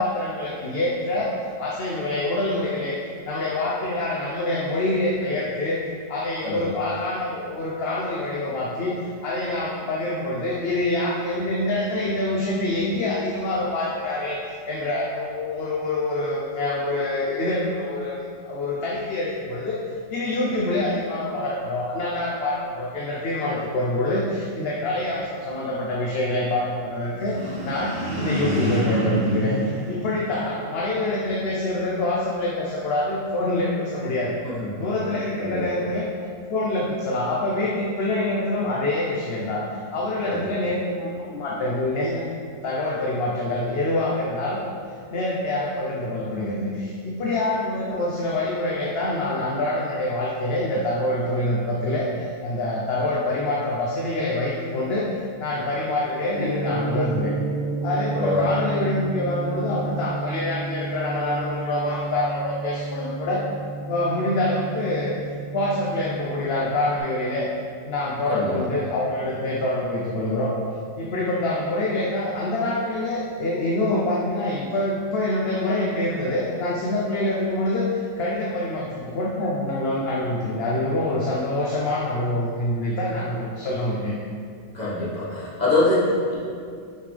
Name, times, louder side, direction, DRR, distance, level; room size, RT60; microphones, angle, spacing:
voice 1, 0.0-1.3 1.6-3.0 3.3-5.8 6.1-8.9 9.2-14.4 14.7-34.4 34.8-36.1 36.5-39.6 39.9-42.3 42.6-44.6 45.1-57.3 57.8-63.4 63.9-65.1 65.5-67.5 67.8-70.5 71.0-84.2, left 1 dB, 55° left, -4 dB, 0.9 m, -26 dB
sound 1, 27.1-30.7, right 1 dB, 70° right, 2.1 m, -27 dB
voice 2, 34.4-34.8 35.4-35.9 40.2-40.4 58.1-58.5 68.3-68.6 84.7-86.4, left 2 dB, 30° left, -9 dB, 1.8 m, -24 dB
Gong, 56.3-67.0, right 3 dB, 75° left, 1.6 m, -31 dB
6.6 x 5.6 x 3.3 m, 2.2 s
omnidirectional pair, 1.4 m